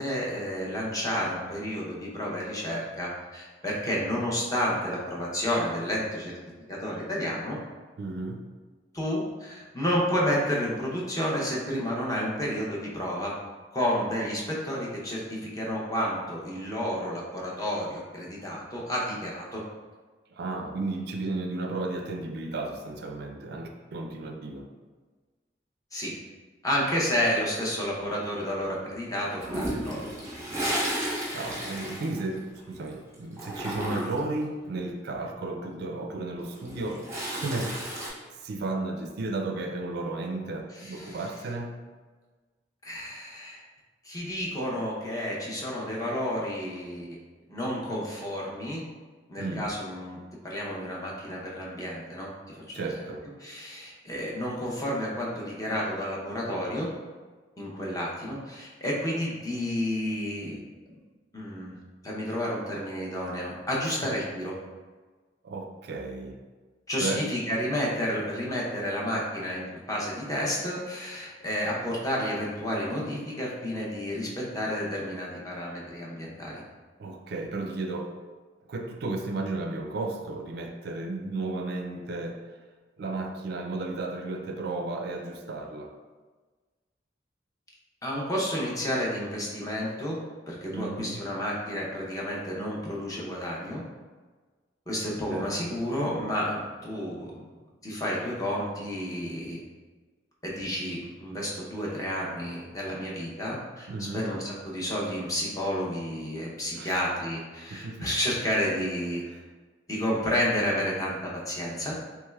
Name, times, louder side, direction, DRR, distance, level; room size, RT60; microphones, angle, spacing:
voice 1, 0.0-6.3 6.7-7.6 8.9-13.3 13.7-19.6 25.9-26.1 26.6-30.1 40.7-41.2 42.8-43.6 44.0-47.2 47.5-48.8 49.3-50.2 50.4-52.8 53.4-56.9 57.6-60.6 61.3-61.8 62.0-64.6 66.9-76.6 88.0-90.2 90.5-93.8 94.9-97.4 97.8-99.6 100.4-109.2 109.9-112.0, equal, 20° left, -4 dB, 0.6 m, -31 dB
voice 2, 8.0-8.4 20.3-24.7 31.3-37.0 37.3-37.9 38.4-41.8 49.4-49.8 52.7-53.2 63.8-64.1 65.4-66.4 67.0-67.3 77.0-78.1 78.7-82.4 83.0-85.9 90.7-91.2 95.3-95.8 103.9-104.3 106.7-107.0 107.7-108.1 109.3-109.4, right 2 dB, 65° right, 3 dB, 0.3 m, -34 dB
Toilet flush, 29.4-32.9 33.1-34.3 36.4-38.1, right 1 dB, 15° right, 0.7 m, -33 dB
3.3 x 3.1 x 2.2 m, 1.4 s
head